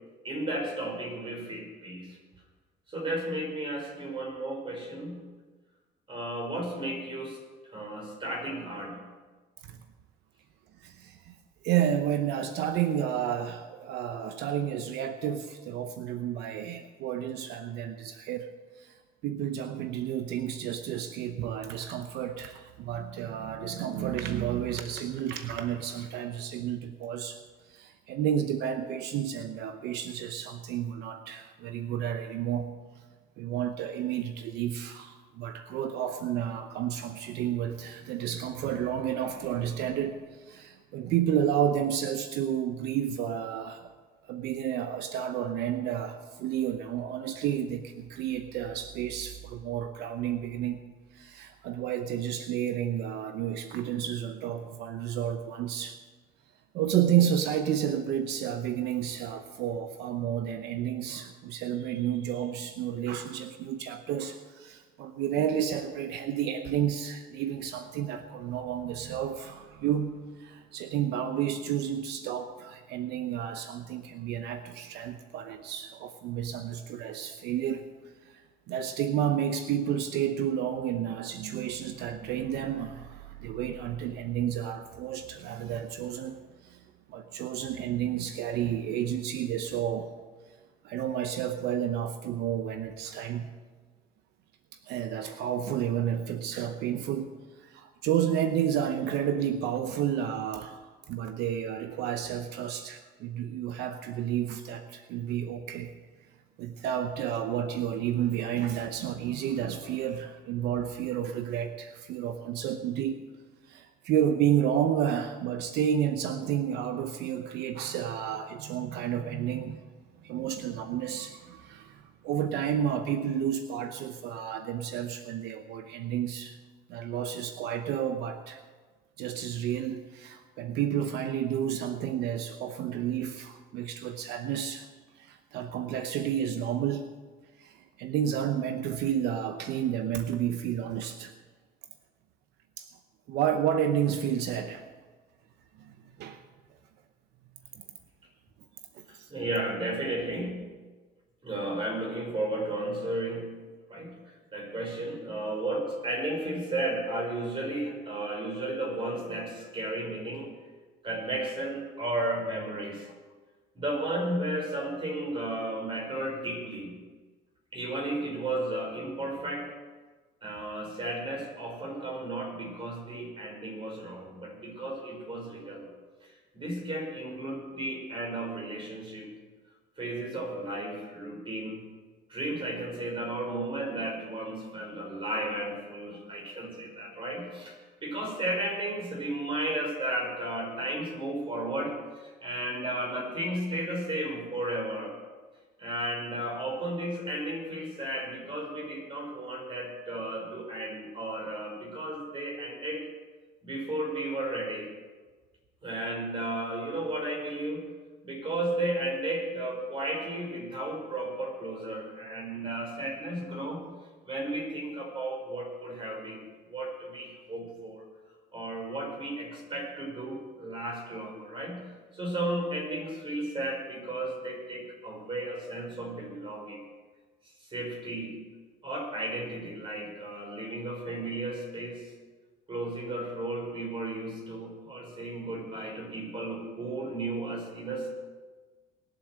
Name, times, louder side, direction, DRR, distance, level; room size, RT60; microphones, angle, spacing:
voice 1, 0.2-2.1 2.9-5.2 6.1-7.4 7.7-9.0 149.1-150.6 151.4-153.6 153.9-160.5 161.0-163.1 163.8-167.0 167.7-169.7 170.4-175.9 176.2-179.3 180.0-181.9 182.3-187.8 188.0-195.1 195.8-203.1 203.6-204.9 205.8-207.8 208.2-213.9 214.2-218.0 218.5-221.8 222.1-226.8 227.6-228.4 228.8-232.1 232.7-238.1, right 1 dB, 30° right, 0 dB, 5.5 m, -34 dB
voice 2, 10.8-11.3 11.6-18.5 18.8-19.0 19.2-27.4 27.6-32.7 33.4-43.9 44.2-50.8 51.1-56.0 56.7-77.8 78.2-78.4 78.7-86.8 87.1-90.1 90.8-93.5 94.9-105.9 106.6-113.3 113.7-119.8 120.2-126.6 126.9-128.6 129.2-134.9 135.2-137.2 137.6-141.3 142.8-143.0 143.3-144.9 145.8-146.4 148.9-149.3, right 10 dB, 85° right, 8 dB, 0.8 m, -31 dB
20.5 x 7.9 x 6.3 m, 1.4 s
cardioid pair, 110°, 17 cm